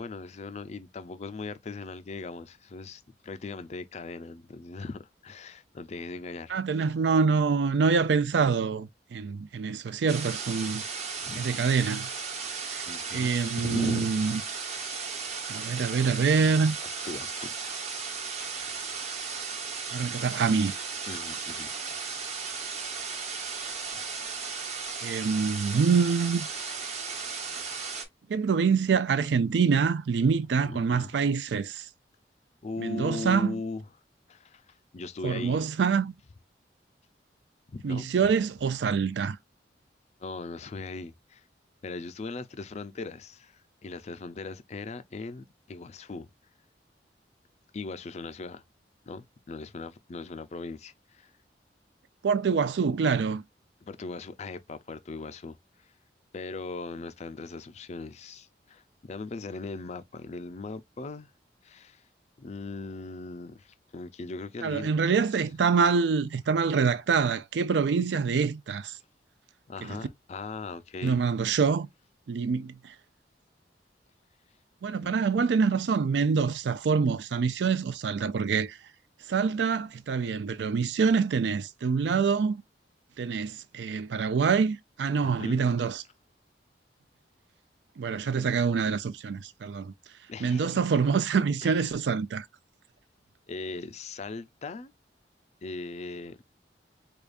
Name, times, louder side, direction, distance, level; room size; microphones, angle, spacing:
voice 1, 0.0-6.9 11.2-11.4 12.8-14.1 16.8-17.5 21.1-21.7 23.5-24.0 30.6-31.1 32.6-33.8 34.3-35.6 37.7-38.1 40.2-41.4 41.8-46.3 47.7-48.6 49.1-51.3 53.8-55.9 56.3-58.8 59.1-61.3 61.6-62.0 62.4-64.9 69.7-71.2 75.0-75.1 85.2-85.7 90.3-90.8 91.6-91.9 93.5-94.9 95.6-96.4, left 3 dB, 40° left, 0.4 m, -39 dB
voice 2, 6.5-10.8 11.4-12.1 12.5-12.8 13.1-14.4 15.5-16.8 19.9-20.7 25.0-26.5 28.3-31.9 32.8-33.5 35.2-36.1 37.8-39.4 52.2-53.4 64.6-68.9 69.8-70.0 71.0-71.9 72.3-72.9 74.8-78.8 79.3-82.6 83.2-86.0 88.0-89.9 90.4-92.5, right 5 dB, 80° right, 0.4 m, -26 dB
sound 1, 10.1-28.1, right 5 dB, 40° right, 0.9 m, -35 dB
4.9 x 2.3 x 2.4 m
head